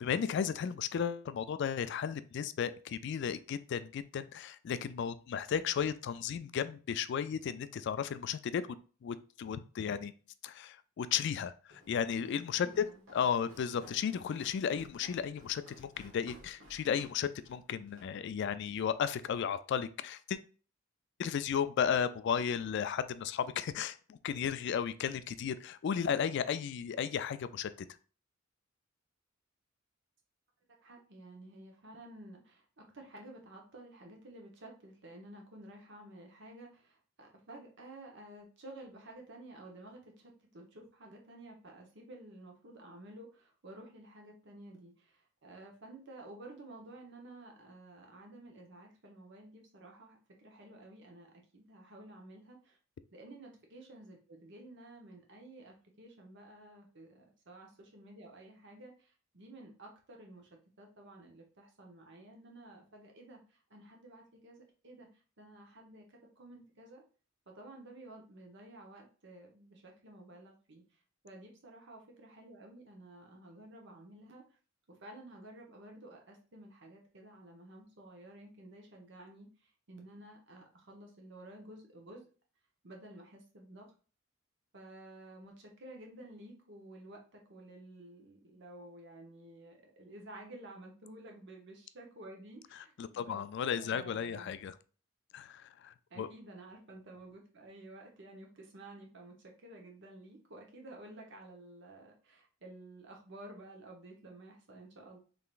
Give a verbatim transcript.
بما إنِّك عايزة تحلّي مشكلة، فالموضوع ده هيتحل بنسبة كبيرة جدًا، جدًا، لكن مو محتاج شوية تنظيم جنب شوية إن أنتِ تعرفي المشتتات وت وت وت يعني وتشيليها. يعني إيه المشتت آه بالضبط، شيلي كل شيلي أي م شيلي أي مشتت ممكن يضايقِك، شيلي أي مشتت ممكن يعني يوقّفِك أو يعطّلِك، تلفزيون بقى، موبايل، حد من أصحابِك ممكن يرغي أو يتكلم كتير، قولي لأ لأي أي أي حاجة مشتتة. عندك حق، يعني هي فعلًا أكتر حاجة بتعطّل الحاجات اللي بتشتِّت، لإن أنا أكون رايحة أعمل الحاجة أ فجأة أتشغِل بحاجة تانية أو دماغي تتشتِّت وتشوف حاجة تانية، فأسيب اللي المفروض أعمله وأروح للحاجة التانية دي. آآ فأنت وبرضه موضوع إن أنا آآ عدم الإزعاج في الموبايل دي بصراحة ح فكرة حلوة أوي، أنا أكيد هاحاول أعملها، لإن الnotifications اللي بتيجي لنا من أي application بقى في سواء على السوشيال ميديا أو أي حاجة، دي من أكتر المشتتات طبعًا اللي بتحصل معايا، إن أنا فجأة إيه ده! أنا حد بعت لي كذا، إيه ده! ده أنا حد كتب comment كذا، فطبعًا ده بيود بيضيّع وقت بشكل مُبالغ فيه. فدي بصراحة فكرة حلوة أوي، أنا هاجرّب أعملها، وفعلًا هاجرّب برضه أقسّم الحاجات كده على مهام صغيّرة، يمكن ده يشجعني إن أنا أ أخلّص اللي ورايا جزء، جزء. بدل ما أحس بضغط، فمتشكرة جدًا ليك ولوقتك ولل لو يعني الإزعاج اللي عملته لك ب بالشكوى دي، لا بس طبعًا، ولا إزعاج ولا أي حاجة. و أكيد أنا عارفة أنت موجود في أي وقت يعني وبتسمعني، فمتشكرة جدًا ليك، وأكيد هاقول لك على ال الأخبار بقى الupdate لمّا يحصل إن شاء الله.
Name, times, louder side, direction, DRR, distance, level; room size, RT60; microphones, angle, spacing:
voice 1, 0.0-8.6 9.0-10.1 10.4-11.5 11.9-12.8 13.1-20.4 21.2-27.7 92.7-94.7 95.3-96.3, left 7 dB, 60° left, 13 dB, 0.3 m, -34 dB
Walk footsteps, 11.7-18.2, equal, 85° right, 1.5 m, -57 dB
voice 2, 12.5-13.0 30.8-52.8 53.1-60.5 60.8-65.1 65.4-67.0 67.6-70.8 71.2-74.4 74.9-79.5 79.9-82.2 82.8-83.9 84.7-93.4 93.7-94.5 96.1-99.3 99.6-105.2, right 1 dB, 60° right, 1 dB, 1.0 m, -52 dB
3.7 x 3.3 x 2.4 m, 0.38 s
head